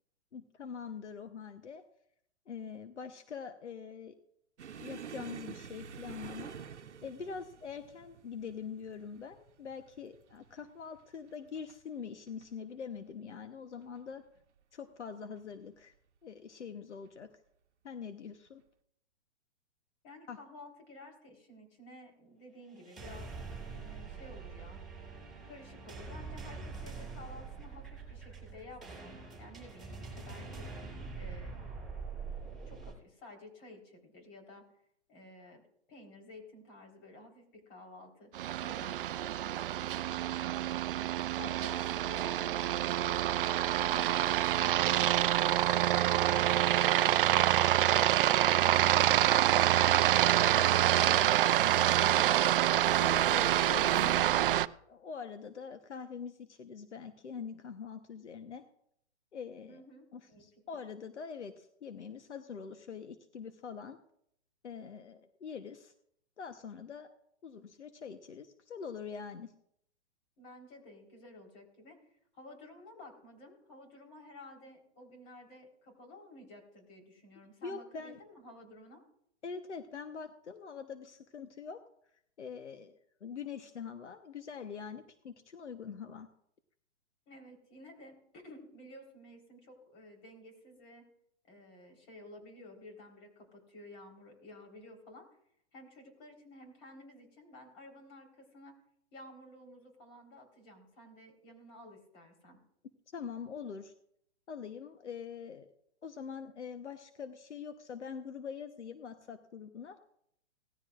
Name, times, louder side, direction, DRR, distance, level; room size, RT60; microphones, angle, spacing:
voice 1, 0.3-1.8 2.5-4.1 4.8-6.6 7.0-14.2 14.7-15.9 16.2-17.3 17.8-18.6 20.3-20.4 53.0-54.3 54.9-58.6 59.3-59.8 60.1-64.0 64.6-65.9 66.4-67.1 67.4-69.5 77.6-78.2 79.4-81.8 82.4-86.3 103.1-103.9 104.5-105.7 106.0-110.0, left 6 dB, 80° left, 8 dB, 1.1 m, -44 dB
sound 1, 4.6-11.8 12.1-12.5 12.8-13.0 13.8-14.4 15.4-15.6 16.9-17.1, right 7 dB, 80° right, 1.0 m, -48 dB
voice 2, 20.0-23.3 23.6-24.8 25.4-30.7 31.1-31.8 32.7-34.7 35.1-35.6 35.9-38.3 38.6-40.6 41.3-43.2 43.6-49.3 49.8-52.6 59.7-60.4 60.7-60.8 70.4-72.0 72.3-79.0 87.3-91.1 91.5-95.3 95.7-98.8 99.1-102.6, left 1 dB, 35° left, 3 dB, 4.2 m, -53 dB
sound 2, 22.8-32.9, right 4 dB, ahead, 4.8 m, -44 dB
Aircraft, 38.3-54.7, right 12 dB, 50° right, 0.5 m, -26 dB
18.0 x 14.0 x 2.5 m, 0.72 s
hypercardioid pair, 130°, 34 cm